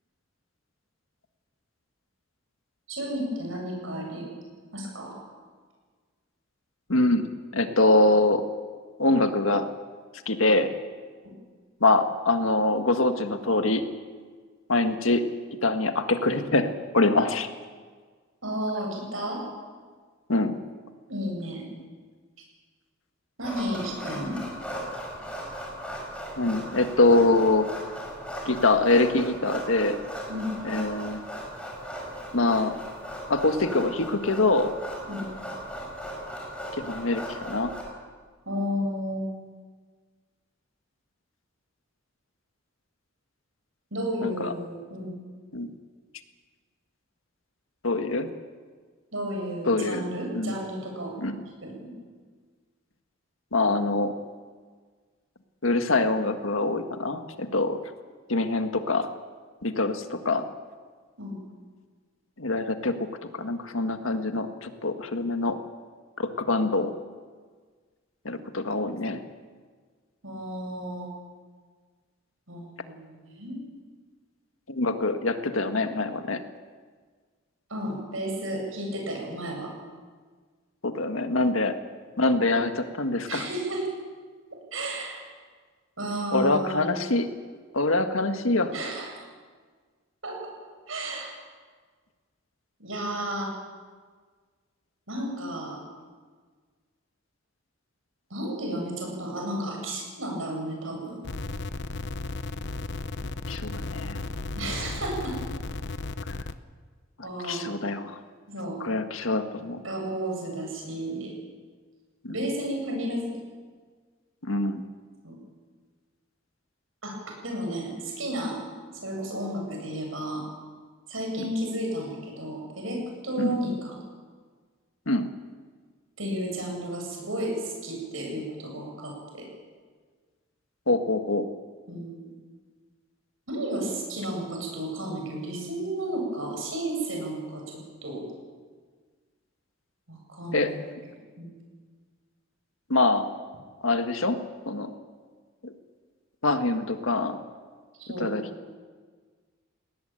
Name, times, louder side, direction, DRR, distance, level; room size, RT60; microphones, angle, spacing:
voice 1, 2.9-4.2 4.7-5.2 11.2-11.3 18.4-19.4 21.1-21.7 23.4-24.4 30.3-30.6 35.1-35.3 38.5-39.2 43.9-45.2 49.1-51.2 51.6-51.9 61.2-61.4 70.2-71.1 72.5-73.6 77.7-79.7 83.3-83.9 84.7-85.3 86.0-86.8 88.7-89.3 90.2-90.4 90.9-91.4 92.8-93.5 95.1-95.8 98.3-101.2 104.6-105.4 107.2-107.8 108.5-108.8 109.8-111.3 112.3-113.4 115.2-115.4 117.0-117.2 117.4-118.6 119.0-120.5 121.1-124.0 126.2-129.5 131.9-132.3 133.5-138.2 140.1-140.8 141.4-141.6 148.1-148.3, right 1 dB, 80° right, 1 dB, 7.9 m, -32 dB
voice 2, 6.9-7.3 7.5-8.4 9.0-9.7 10.2-10.7 11.8-13.9 14.7-15.2 15.6-17.5 20.3-20.6 26.4-27.7 28.4-30.0 30.6-31.2 32.3-32.8 33.3-34.7 36.7-37.7 44.2-44.5 45.5-45.7 47.8-48.3 49.7-50.1 50.3-50.5 51.2-51.4 53.5-54.1 55.6-57.8 58.3-59.1 59.6-60.5 62.4-65.6 66.2-66.9 68.2-69.2 74.7-76.4 80.8-81.8 82.2-83.4 86.3-87.3 87.7-88.7 103.5-104.2 106.2-106.4 107.5-108.2 108.8-109.8 112.2-112.3 114.4-114.8 121.4-121.5 123.4-123.6 125.1-125.3 130.9-131.5 140.5-140.7 142.9-143.3 143.8-144.4 144.6-144.9 145.6-145.7 146.4-147.4 148.2-148.4, left 2 dB, 90° left, 7 dB, 1.7 m, -24 dB
sound 1, 23.4-37.8, equal, 5° left, 4.9 m, -38 dB
sound 2, 101.2-106.5, left 3 dB, 60° left, 0.9 m, -34 dB
20.5 x 18.5 x 9.0 m, 1.5 s
head